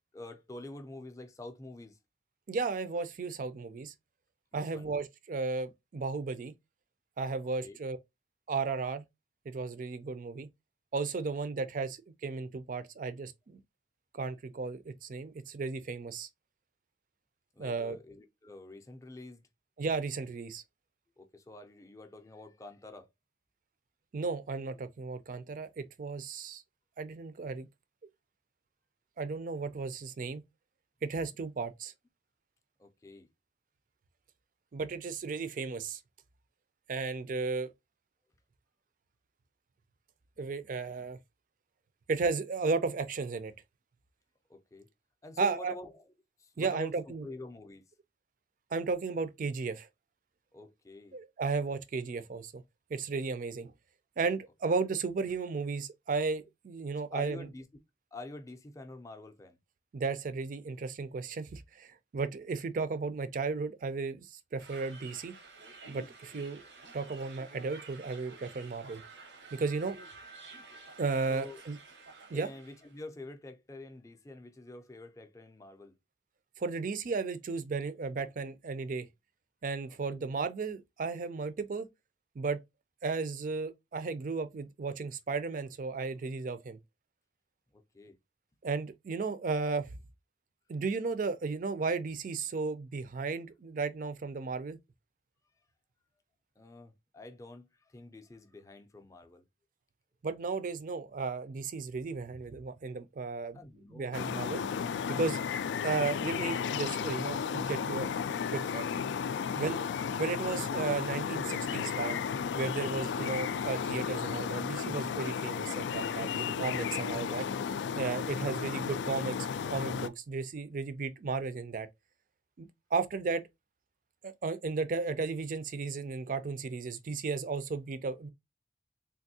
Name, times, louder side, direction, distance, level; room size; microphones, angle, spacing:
voice 1, 0.1-2.0 4.5-4.9 7.6-7.8 17.5-19.5 21.2-23.1 32.8-33.3 40.6-40.8 44.5-44.9 45.2-46.1 46.4-47.9 50.5-51.2 57.1-57.7 58.1-59.6 71.3-71.6 72.3-76.0 80.1-80.2 87.7-88.2 96.6-99.5 103.5-104.2 109.8-109.9, left 2 dB, 20° left, 0.4 m, -47 dB
voice 2, 2.5-3.9 4.5-6.5 7.2-8.0 8.5-9.0 9.5-10.5 10.9-13.6 14.1-16.3 17.6-18.0 19.8-20.6 24.1-26.6 27.0-27.7 29.2-30.4 31.0-31.9 34.7-36.0 36.9-37.7 40.4-41.2 42.1-43.5 45.4-45.7 46.6-47.3 48.7-49.9 51.1-52.6 52.9-53.7 54.2-57.5 59.9-65.4 65.9-66.6 66.9-69.0 69.5-70.0 71.0-71.8 72.3-72.5 76.6-79.1 79.6-81.9 82.4-82.6 83.0-86.8 88.6-89.9 90.7-94.8 100.2-103.6 103.9-104.6 105.2-105.4 105.8-108.1 108.5-108.8 109.5-109.8 110.2-112.2 112.5-117.5 118.0-121.9 122.6-123.4 124.2-128.3, right 4 dB, 50° right, 0.4 m, -34 dB
sound 1, 64.6-73.0, right 3 dB, 85° right, 0.8 m, -51 dB
sound 2, 104.1-120.1, left 7 dB, 80° left, 0.3 m, -34 dB
3.5 x 2.6 x 2.7 m
head